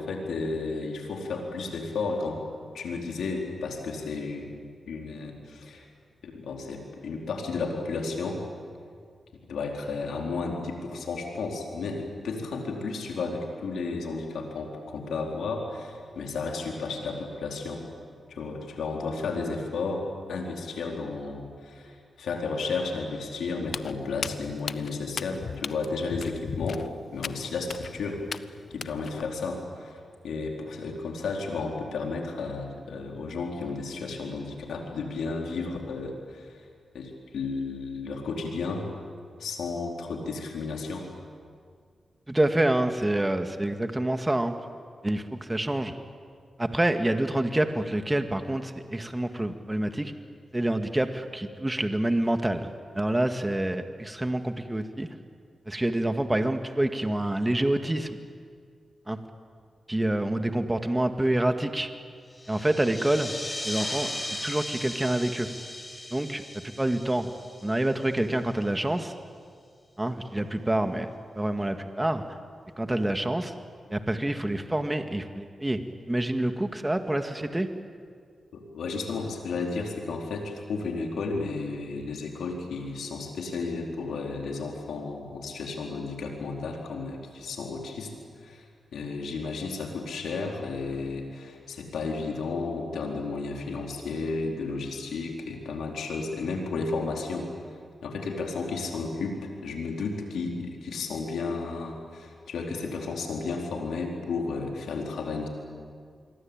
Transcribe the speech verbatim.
En fait, euh, il faut faire plus d'efforts, comme tu me disais, parce que c'est une, une, bon, c'est une partie de la population qui doit être à moins de dix pour cent, je pense. Mais peut-être un peu plus, tu vois, avec tous les handicaps qu'on qu'on peut avoir, mais ça reste une partie de la population. Tu vois, tu vois, on doit faire des efforts, investir dans, faire des recherches, investir, mettre en place les moyens nécessaires. Tu vois, déjà les équipements, mais aussi la structure qui permet de faire ça. Et pour, comme ça, tu vois, on peut permettre à, euh, aux gens qui ont des situations de handicap de bien vivre euh, leur quotidien sans trop de discrimination. Tout à fait, hein, c'est euh, c'est exactement ça, hein. Et il faut que ça change. Après, il y a d'autres handicaps contre lesquels, par contre, c'est extrêmement pro- problématique. C'est les handicaps qui touchent le domaine mental. Alors là, c'est extrêmement compliqué aussi. Parce qu'il y a des enfants, par exemple, tu vois, qui ont un léger autisme, hein, qui euh, ont des comportements un peu erratiques. Et en fait, à l'école, les enfants, il faut toujours qu'il y ait quelqu'un avec eux. Donc, la plupart du temps, on arrive à trouver quelqu'un quand tu as de la chance. Hein, je dis la plupart, mais pas vraiment la plupart. Et quand tu as de la chance, et parce qu'il faut les former et il faut les payer. Imagine le coût que ça a pour la société. Ouais, justement, ce que j'allais dire, c'est qu'en fait, tu trouves une école, mais les écoles qui sont spécialisées pour euh, les enfants en situation de handicap mental, comme euh, qui sont autistes, euh, j'imagine ça coûte cher et c'est pas évident en termes de moyens financiers, de logistique et pas mal de choses, et même pour les formations. Et en fait, les personnes qui s'en occupent, je me doute qu'ils qu'ils sont bien, tu vois, que ces personnes sont bien formées pour euh, faire le travail.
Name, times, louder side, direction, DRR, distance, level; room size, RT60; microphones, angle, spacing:
voice 1, 0.0-2.4 2.7-4.5 4.9-5.9 6.2-8.4 9.5-17.8 18.3-20.0 20.3-26.8 27.1-28.2 28.7-30.0 30.2-36.6 36.9-38.9 39.4-41.1 78.5-88.1 88.4-88.6 88.9-97.5 98.0-105.5, left 4 dB, 85° left, 1 dB, 4.3 m, -33 dB
Walk footsteps, 23.6-29.2, left 6 dB, 70° left, 0.7 m, -38 dB
voice 2, 42.3-44.5 45.0-45.9 46.6-50.1 50.5-52.7 52.9-55.1 55.7-58.2 59.1-59.2 59.9-61.9 62.5-63.3 63.6-64.1 64.4-65.5 66.1-66.4 66.8-67.3 67.6-69.1 70.0-72.2 72.8-73.5 73.9-75.8 76.1-77.7, right 1 dB, 20° right, 7 dB, 2.0 m, -27 dB
sound 1, 62.3-68.5, left 1 dB, 20° left, 5.9 m, -37 dB
27.0 x 22.5 x 9.0 m, 2.1 s
cardioid pair, 50°, 0 cm